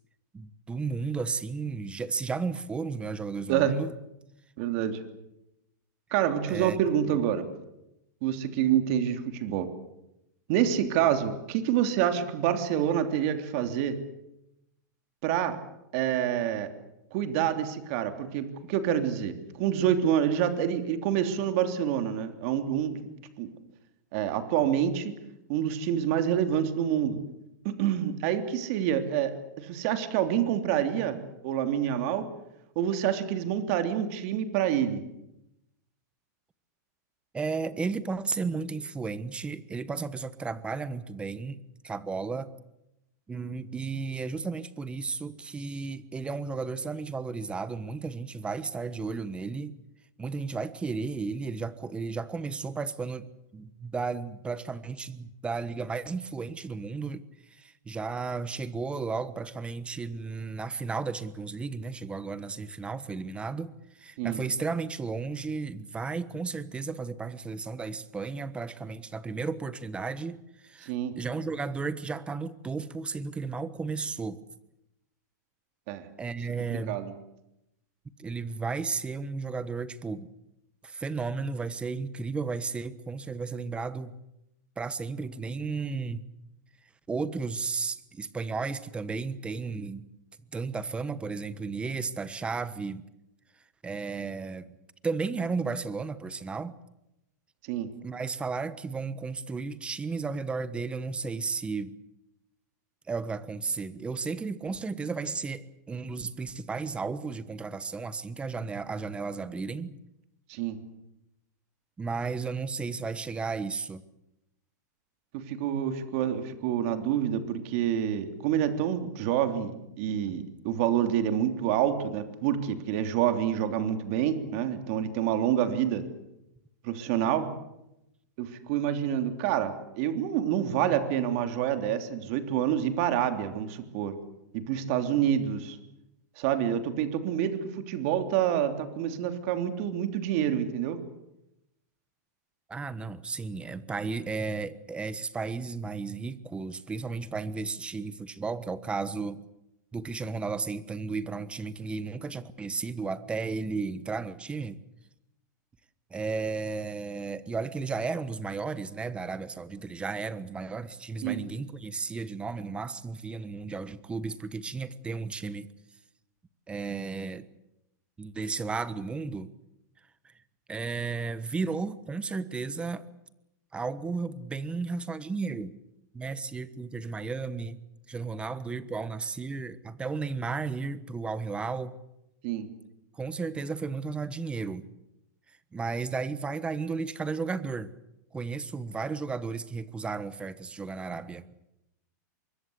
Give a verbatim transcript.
do mundo, assim, já- se já não foram os melhores jogadores do mundo. É, verdade. Cara, vou te fazer uma pergunta agora. Você que entende de futebol. Nesse caso, o que que você acha que o Barcelona teria que fazer para cuidar desse cara? Porque o que eu quero dizer? Com dezoito anos, ele já ele, ele começou no Barcelona, né? É um, um, tipo, é, atualmente um dos times mais relevantes do mundo. Aí o que seria? É, você acha que alguém compraria o Lamine Yamal? Ou você acha que eles montariam um time para ele? É, ele pode ser muito influente, ele pode ser uma pessoa que trabalha muito bem com a bola, hum, e é justamente por isso que ele é um jogador extremamente valorizado. Muita gente vai estar de olho nele, muita gente vai querer ele. Ele já, co- ele já começou participando da, praticamente da liga mais influente do mundo, já chegou logo praticamente na final da Champions League, né? Chegou agora na semifinal, foi eliminado. Mas foi Sim. extremamente longe. Vai com certeza fazer parte da seleção da Espanha, praticamente na primeira oportunidade. Já é um Sim. jogador que já tá no topo, sendo que ele mal começou. É, isso é complicado. Ele vai ser um jogador, tipo, fenômeno, vai ser incrível, vai ser, com certeza, vai ser lembrado pra sempre, que nem outros espanhóis que também têm tanta fama, por exemplo, Iniesta, Xavi, também eram do Barcelona, por sinal. Sim. Mas falar que vão construir times ao redor dele, eu não sei se é o que vai acontecer. Eu sei que ele com certeza vai ser um dos principais alvos de contratação assim que a janela- as janelas abrirem, Sim. mas eu não sei se vai chegar a isso. Eu fico, eu fico, eu fico na dúvida porque, como ele é tão jovem e o valor dele é muito alto, né? Por quê? Porque ele é jovem e joga muito bem, né? Então ele tem uma longa vida profissional. Eu fico imaginando, cara, eu não, não vale a pena uma joia dessa, dezoito anos, ir para a Arábia, vamos supor, ir para os Estados Unidos, sabe? Eu tô, pe- tô com medo que o futebol tá, tá começando a ficar muito, muito dinheiro, entendeu? Ah, não, sim, é, pai- é, é esses países mais ricos, principalmente para investir em futebol, que é o caso do Cristiano Ronaldo aceitando ir para um time que ninguém nunca tinha conhecido até ele entrar no time. É, e olha que ele já era um dos maiores, né, da Arábia Saudita, ele já era um dos maiores times, mas ninguém Sim, conhecia de nome, no máximo via no Mundial de Clubes, porque tinha que ter um time desse lado do mundo. É, virou com certeza algo bem relacionado a dinheiro. Messi ir para o Inter de Miami, Cristiano Ronaldo ir para o Al Nassr, até o Neymar ir para o Al Hilal, sim, com certeza foi muito relacionado a dinheiro. Mas daí vai da índole de cada jogador. Conheço vários jogadores que recusaram ofertas de jogar na Arábia.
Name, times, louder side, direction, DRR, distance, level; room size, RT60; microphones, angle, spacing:
voice 1, 0.3-3.9 6.5-6.8 37.3-42.5 43.3-49.8 50.2-57.2 57.5-74.4 76.2-77.0 78.2-80.3 80.8-84.1 84.8-86.2 87.1-90.1 90.5-93.0 93.8-94.7 95.0-96.7 98.0-101.9 103.1-110.0 112.0-114.0 142.7-149.4 149.9-154.8 156.1-165.7 166.7-167.5 168.2-169.5 170.7-173.1 173.7-175.7 176.1-177.8 178.1-182.0 183.1-184.9 185.7-187.9 188.3-191.5, right 4 dB, 10° right, 15 dB, 1.3 m, -34 dB
voice 2, 4.6-5.0 6.1-7.4 8.2-9.7 10.5-14.0 15.2-15.6 15.9-16.7 17.1-23.0 23.4-23.5 24.1-25.1 25.5-27.2 27.6-32.3 32.7-35.0 64.2-64.4 70.8-71.1 75.9-76.1 76.7-77.1 97.7-97.9 110.5-110.8 115.3-126.0 126.8-127.5 128.4-134.1 134.5-135.8 136.4-141.0 161.2-161.4 182.4-182.7, right 10 dB, 50° right, 7 dB, 3.3 m, -27 dB
24.5 x 23.0 x 8.0 m, 0.86 s
supercardioid pair, 155°, 10 cm